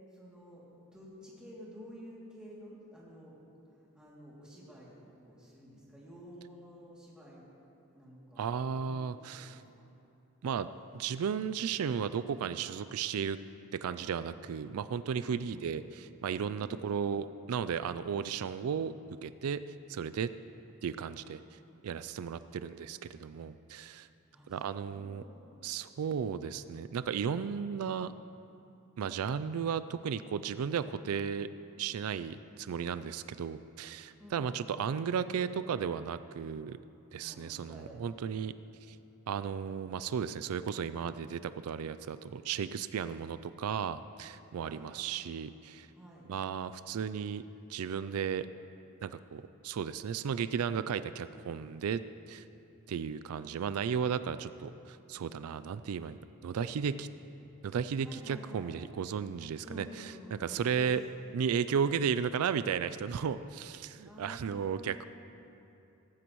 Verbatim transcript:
そのどっち系のどういう系のあのあのお芝居をするんですか？洋物芝居なのか。ああ、まあ、自分自身はどこかに所属しているって感じではなく、まあ、本当にフリーで、まあ、いろんなところなので、あの、オーディションを受けて、それでっていう感じでやらせてもらってるんですけれども、だからあの、そうですね、なんかいろんな、まあ、ジャンルは特にこう自分では固定してないつもりなんですけど、ただまあちょっとアングラ系とかではなくですね、その本当に、あのまあそうですね、それこそ今まで出たことあるやつだと、シェイクスピアのものとかもありますし、はい。まあ普通に自分で、なんかこう、そうですね、その劇団が書いた脚本でっていう感じで、まあ内容はだからちょっと、そうだな、なんて言えばいいの、野田秀樹、野田秀樹脚本みたいにご存知ですかね。なんかそれに影響を受けているのかなみたいな人の、あの、脚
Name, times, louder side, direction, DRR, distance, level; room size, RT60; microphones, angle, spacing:
voice 1, 0.1-3.4 3.7-7.5 7.9-8.5 8.7-9.9 15.2-15.7 16.6-16.8 21.0-21.7 22.4-22.9 24.3-25.5 34.2-34.7 37.2-38.0 44.5-45.0 45.9-46.3 58.0-58.7 59.6-60.9 64.0-65.1, equal, 5° right, -7 dB, 2.6 m, -51 dB
voice 2, 8.4-9.6 10.4-10.7 10.9-13.4 13.8-18.9 19.2-19.6 19.9-20.3 20.8-21.4 21.8-24.1 24.5-25.2 25.6-28.1 29.0-31.5 31.8-36.8 37.1-38.5 38.9-39.0 39.3-45.9 46.3-47.4 47.7-48.5 49.0-52.0 52.3-52.4 52.9-56.2 56.4-57.1 57.6-59.8 60.4-61.0 61.3-65.1, right 7 dB, 85° right, 13 dB, 0.4 m, -34 dB
17.5 x 14.5 x 3.1 m, 2.8 s
head